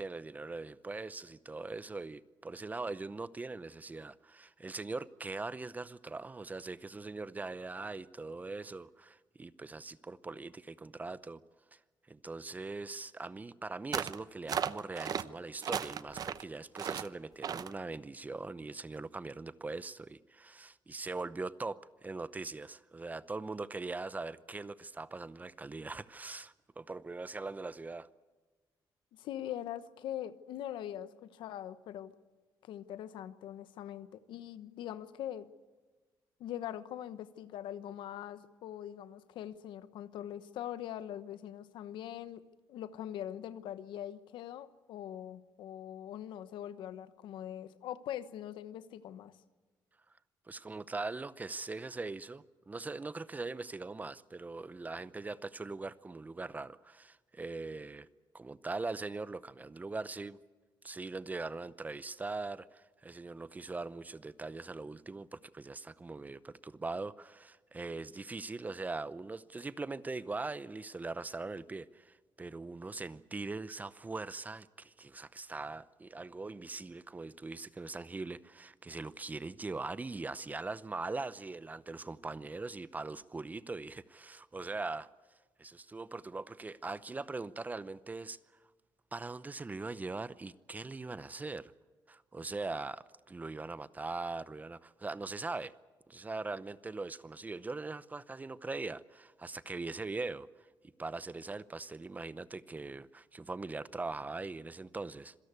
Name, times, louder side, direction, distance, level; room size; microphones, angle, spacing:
voice 1, 0.0-11.4 11.7-11.8 12.1-28.1 50.5-58.1 58.3-60.4 60.8-85.1 85.6-88.4 89.1-91.7 92.1-95.7 96.1-100.5 101.0-105.3, right 3 dB, 20° right, 0.7 m, -41 dB
sound 1, 13.9-14.2 14.5-15.2 15.6-16.4 16.8-17.1 17.4-17.7, right 8 dB, 50° right, 0.8 m, -35 dB
voice 2, 29.2-32.1 32.6-35.5 36.4-42.4 42.7-49.4, left 11 dB, 90° left, 1.1 m, -42 dB
26.0 x 17.5 x 8.3 m
cardioid pair, 110°, 8 cm